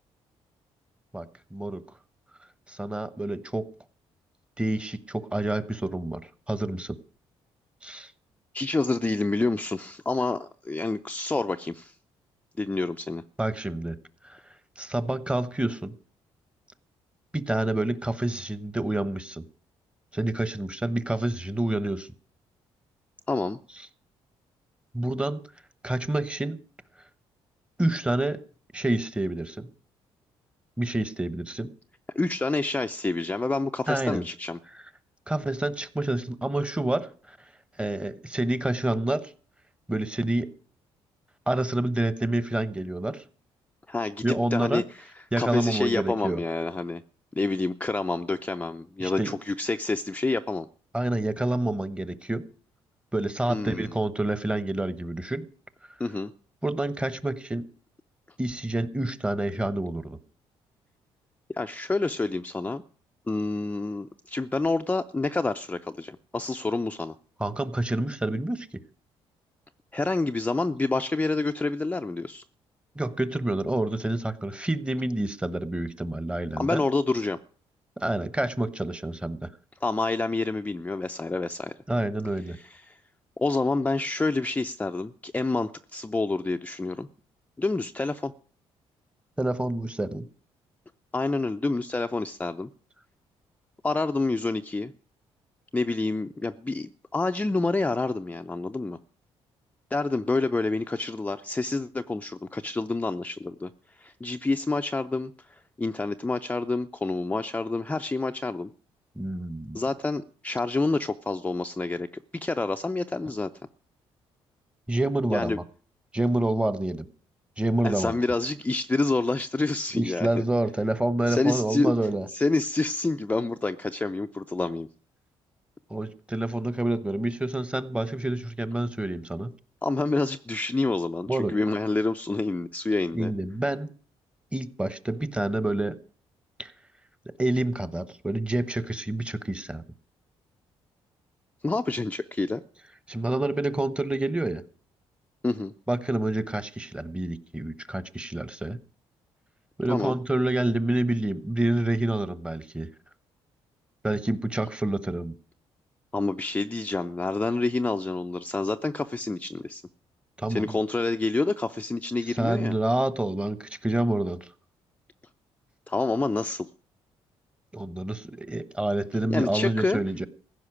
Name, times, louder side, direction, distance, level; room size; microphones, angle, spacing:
voice 1, 1.1-1.8 2.7-3.7 4.6-6.2 6.5-7.0 7.8-8.1 13.4-14.0 14.2-14.4 14.8-15.9 17.3-19.4 20.1-22.1 24.9-25.4 25.8-26.6 27.8-28.4 28.7-29.7 30.8-31.7 33.9-34.3 35.3-37.4 37.8-39.3 39.9-40.5 41.5-43.2 44.2-44.8 45.3-46.4 49.0-49.3 50.9-52.4 53.1-55.5 56.6-57.6 58.4-60.2 67.4-68.7 72.9-76.8 78.0-79.5 81.9-82.6 89.4-90.3 109.2-109.8 114.9-115.6 116.1-117.1 117.6-118.1 119.9-122.3 125.9-129.5 131.3-131.5 133.1-133.9 134.5-136.0 136.6-136.7 137.3-139.8 143.1-144.6 145.9-148.8 149.8-152.9 154.0-155.3 160.4-160.8 162.4-164.4 167.7-170.3, right 1 dB, 10° right, 1.0 m, -28 dB
voice 2, 8.5-11.9 12.6-13.2 23.3-23.6 32.2-34.6 43.9-45.1 45.4-47.0 47.3-50.7 53.5-53.9 56.0-56.3 61.5-62.8 63.3-67.1 69.9-72.4 76.6-77.4 79.8-81.8 82.5-83.0 83.4-87.1 87.6-88.3 91.1-92.7 93.8-94.9 95.7-99.0 99.9-103.7 104.0-108.7 109.7-112.1 112.3-113.5 115.3-115.6 117.8-120.4 121.3-121.9 122.3-124.9 129.8-133.3 141.6-142.6 145.4-145.7 149.9-150.2 156.1-159.8 160.5-162.7 165.9-166.7 169.3-170.0, left 3 dB, 15° left, 0.5 m, -28 dB
15.5 x 5.6 x 9.8 m
cardioid pair, 100°, 11 cm